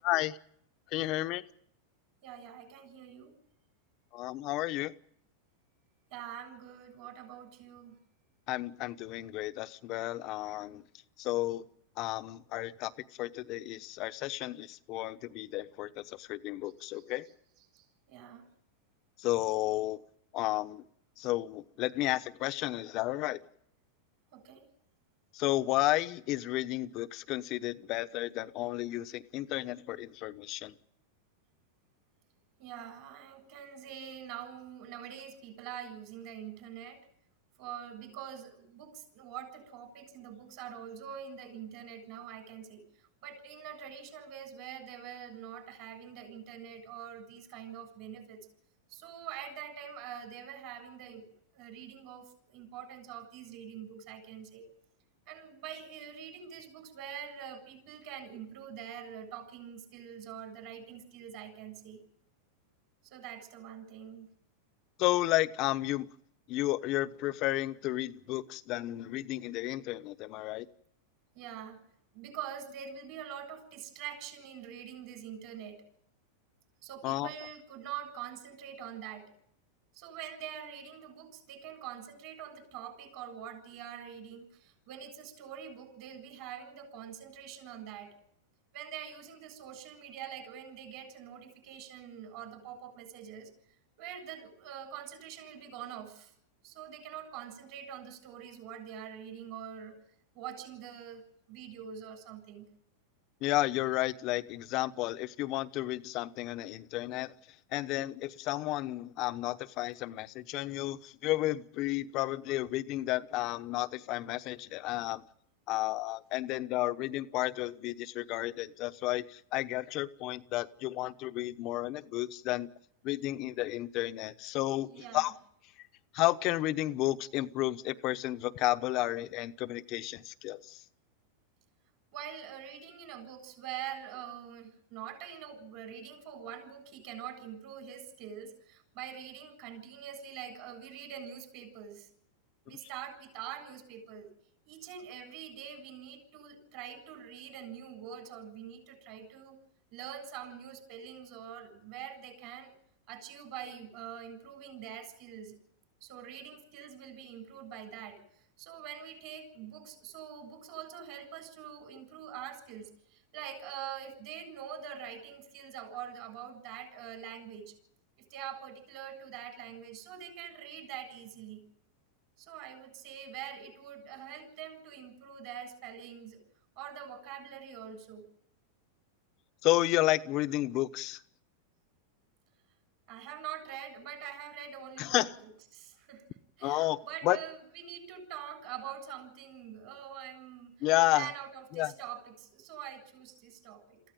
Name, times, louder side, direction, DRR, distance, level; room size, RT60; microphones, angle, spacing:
voice 1, 0.0-0.4 0.9-1.4 4.1-4.9 8.5-10.8 11.2-11.7 12.0-12.9 13.2-17.2 19.2-20.0 20.3-20.8 21.2-23.4 25.3-30.7 65.0-66.1 66.5-70.7 77.0-77.3 103.4-107.3 107.7-115.2 115.7-122.7 123.0-124.9 125.1-125.3 126.1-130.8 142.7-142.8 179.6-181.2 185.0-185.3 186.6-187.4 190.8-191.3 191.7-191.9, left 17 dB, 45° left, 11 dB, 0.9 m, -32 dB
voice 2, 2.2-3.3 6.1-8.0 16.8-17.0 17.7-18.5 24.3-24.7 32.6-37.1 37.6-42.8 43.2-48.5 48.9-54.6 55.3-62.0 63.0-64.3 71.3-71.8 72.1-75.8 76.8-79.3 79.9-88.2 88.7-93.5 94.0-96.3 96.6-100.0 100.3-101.2 101.5-102.7 124.8-125.2 132.1-142.1 142.7-144.3 144.6-149.6 149.9-152.7 153.1-155.6 156.0-158.2 158.6-167.8 168.3-171.6 172.4-176.4 176.8-178.2 183.1-185.3 185.7-186.2 186.6-194.0, right 9 dB, 50° right, 7 dB, 7.5 m, -44 dB
22.5 x 15.5 x 9.1 m, 0.72 s
supercardioid pair, 130°, 0 cm